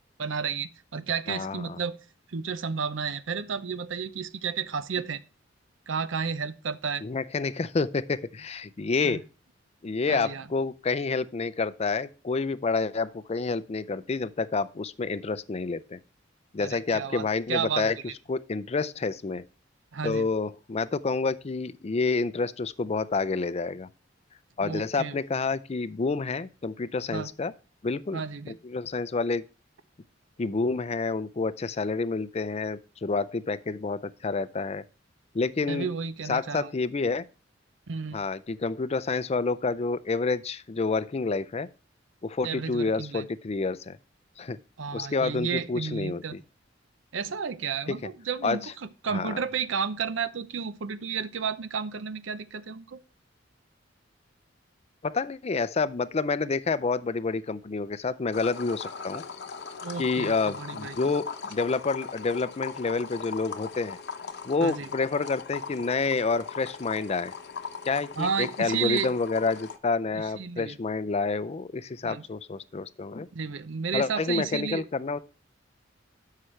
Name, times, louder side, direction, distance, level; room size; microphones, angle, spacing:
voice 1, 0.2-2.0 2.3-5.2 5.9-7.0 9.0-9.2 10.1-10.5 16.6-18.1 19.9-20.2 24.6-25.2 27.1-27.3 28.1-28.6 35.7-36.7 37.9-38.2 42.4-43.3 44.8-46.4 47.1-48.7 49.0-53.0 59.8-61.0 64.6-64.9 68.2-69.1 70.1-70.8 72.0-72.2 73.3-74.8, right 6 dB, 80° right, 0.7 m, -32 dB
voice 2, 1.3-1.8 7.0-9.3 9.8-16.0 16.5-18.0 18.3-19.4 20.0-23.9 24.6-27.5 27.8-28.2 28.5-29.4 30.4-34.8 35.3-35.9 36.3-37.2 38.1-41.7 42.2-44.0 44.4-44.6 44.9-46.4 47.9-48.0 48.4-48.7 49.1-49.4 55.0-59.2 60.0-64.0 64.5-67.3 67.9-73.3 73.9-75.2, left 4 dB, 35° left, 0.4 m, -28 dB
sound 1, 58.3-69.8, left 5 dB, 60° left, 0.8 m, -39 dB
12.5 x 5.7 x 3.2 m
head